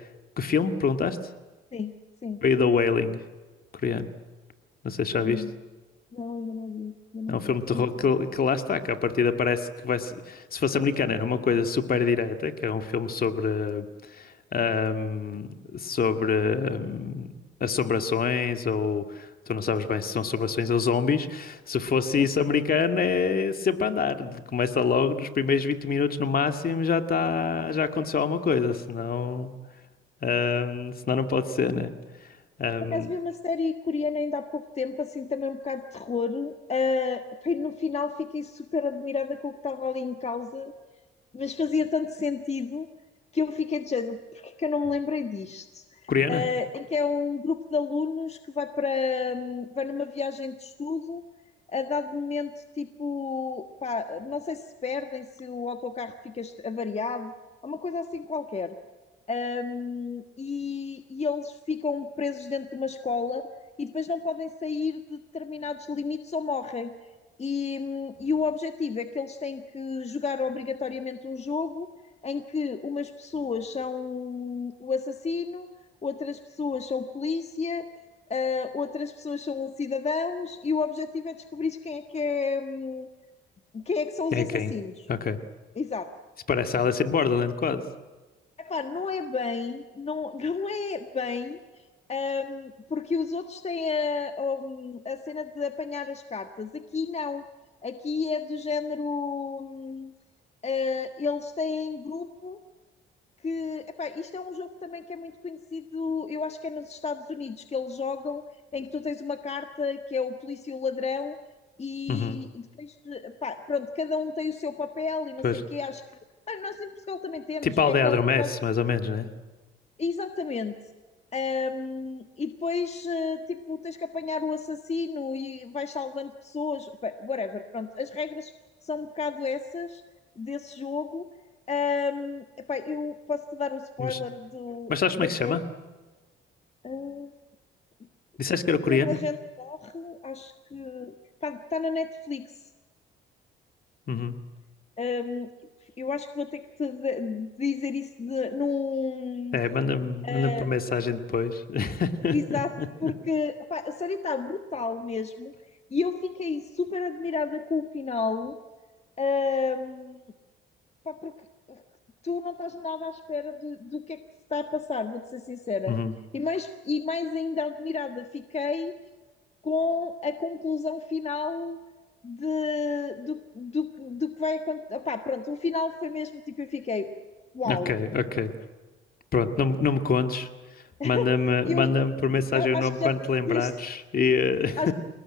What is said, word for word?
Que filme, perguntaste? Sim, sim. Foi The Wailing, coreano. Não sei se já viste. Não, ainda não vi. Ainda É não um vi. filme de terror que, que lá está, que à partida parece que vai se, se fosse americano era uma coisa super direta, que é um filme sobre, ahm, sobre ahm, assombrações, ou tu não sabes bem se são assombrações ou zombies. Se fosse isso americano é sempre a andar. Começa logo nos primeiros vinte minutos no máximo, já está, já aconteceu alguma coisa, senão, ahm, senão não pode ser, né? Por acaso vi uma série coreana ainda há pouco tempo, assim também um bocado de terror. Uh, pá, e no final fiquei super admirada com o que estava ali em causa, mas fazia tanto sentido que eu fiquei de género, porque é que eu não me lembrei disto? Coreana? Uh, em que é um grupo de alunos que vai para vai numa viagem de estudo, a dado momento, tipo, pá, não sei se se perdem, se o autocarro fica avariado, uma coisa assim qualquer. Um, e, e eles ficam presos dentro de uma escola e depois não podem sair de determinados limites ou morrem. E, e o objetivo é que eles têm que jogar obrigatoriamente um jogo em que umas pessoas são o assassino, outras pessoas são polícia, uh, outras pessoas são cidadãos, e o objetivo é descobrir quem é que, é, quem é que são os É quem? assassinos. Ok. Exato. Isso parece Alice in Borderland, quase. Epá, não é bem, não, não é bem, um, porque os outros têm a, a, a cena de apanhar as cartas. Aqui não. Aqui é do género. Um, uh, eles têm grupo que. Epá, isto é um jogo também que é muito conhecido, eu acho que é nos Estados Unidos, que eles jogam, em que tu tens uma carta que é o polícia e o ladrão, e, uhum. e depois, epá, pronto, cada um tem o seu papel e não pois. sei o quê, acho que. Ah, nós em Portugal também temos. Tipo a Aldeia Adormece, mais ou menos, não é? Exatamente. Um, e depois, uh, tipo, tens que apanhar o assassino e vais salvando pessoas, whatever, pronto. As regras são um bocado essas, desse jogo. Um, epá, eu posso-te dar um spoiler mas, do... Mas sabes como é que se chama? Uh, Disseste que era coreano? A gente morre, acho que... Está tá na Netflix. Uhum. Um, Eu acho que vou ter que te dizer isso de, num... É, manda-me manda uh, por mensagem depois. Exato, porque pá, a série está brutal mesmo, e eu fiquei super admirada com o final, uh, pá, porque tu não estás nada à espera de, do que é que se está a passar, vou-te ser sincera. Uhum. E, mais, e mais ainda admirada fiquei com a conclusão final... De, do, do, do que vai acontecer. Opá, pronto, o final foi mesmo tipo, eu fiquei uau. Ok, ok. Pronto, não, não me contes. Manda-me manda por mensagem o nome quando te lembrares. E, uh...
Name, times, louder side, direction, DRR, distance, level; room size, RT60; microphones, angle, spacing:
voice 1, 0.4-1.2 2.4-3.2 3.7-4.1 4.8-5.4 7.3-17.3 17.6-29.5 30.2-31.9 32.6-33.1 46.1-46.4 84.3-84.7 85.1-85.4 86.5-87.8 112.1-112.4 115.4-115.6 117.6-119.3 134.0-134.2 134.9-135.6 138.4-139.2 144.1-144.4 149.5-153.1 165.9-166.1 177.7-178.5 179.3-180.5 181.0-184.9, left 5 dB, 50° left, 8 dB, 2.2 m, -26 dB
voice 2, 5.2-5.5 6.1-8.1 22.2-22.3 32.9-40.7 41.3-42.9 43.3-51.2 51.7-57.3 57.6-58.7 59.3-63.5 63.8-66.9 67.4-71.9 72.2-75.7 76.0-77.9 78.3-83.1 83.7-85.0 85.7-86.1 88.6-91.8 92.1-97.4 97.8-100.1 100.6-102.6 103.4-108.4 108.7-111.4 111.8-116.0 116.5-118.5 120.0-120.8 121.3-128.5 128.8-130.0 130.4-131.3 131.7-135.6 136.8-137.3 138.9-141.1 141.4-142.5 145.0-145.5 145.8-149.6 150.2-150.7 152.3-152.7 153.0-155.5 155.9-158.6 159.2-160.2 161.0-161.8 162.2-164.2 164.5-166.0 166.3-168.9 169.6-171.8 172.2-177.1 177.5-178.0 181.0-181.3 181.6-181.9 182.5-183.1 183.5-183.7 184.8-184.9, left 4 dB, 35° left, 7 dB, 1.6 m, -31 dB
28.0 x 19.0 x 9.0 m, 1.2 s
cardioid pair, 90°, 20 cm